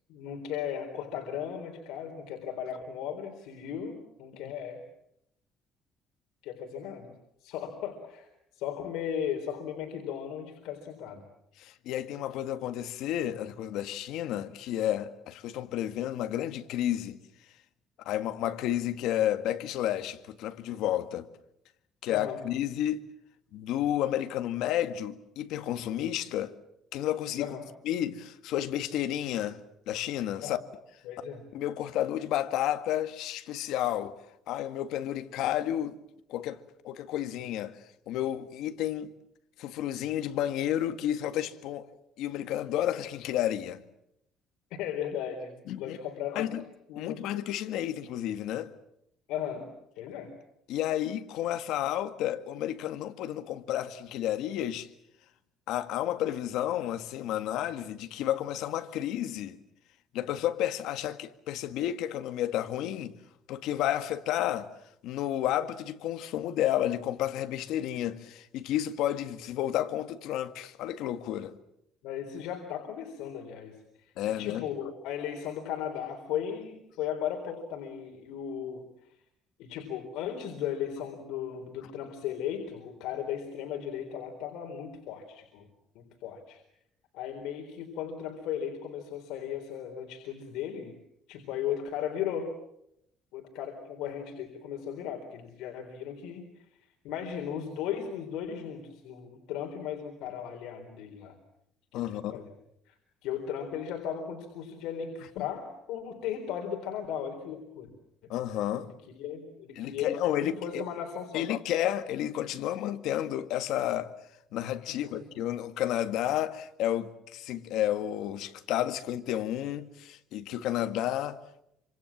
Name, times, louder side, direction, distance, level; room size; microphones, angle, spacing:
voice 1, 0.1-4.8 6.4-7.1 7.4-11.2 22.1-22.4 27.4-27.7 30.4-30.6 31.0-31.4 44.7-46.6 46.9-47.3 49.3-49.7 50.0-50.3 72.0-78.9 79.6-85.7 85.9-86.6 87.1-91.0 91.3-92.5 93.3-96.7 97.0-101.4 101.9-102.5 102.9-103.0 103.2-107.9 108.8-111.5 114.9-115.2, left 9 dB, 90° left, 4.0 m, -36 dB
voice 2, 11.6-17.2 18.0-21.3 22.0-23.0 23.5-26.6 26.9-27.5 27.8-30.6 31.5-36.0 36.3-36.6 36.8-37.8 38.1-39.1 39.6-41.9 42.2-43.8 45.7-46.0 46.4-46.6 47.0-48.7 50.7-54.9 55.7-59.6 60.1-63.1 63.5-64.7 65.0-71.6 74.2-74.6 101.9-102.4 105.4-105.5 108.3-108.9 109.8-110.8 111.3-114.1 114.5-121.4, left 12 dB, 70° left, 1.9 m, -31 dB
28.0 x 26.0 x 7.4 m
cardioid pair, 170°, 0 cm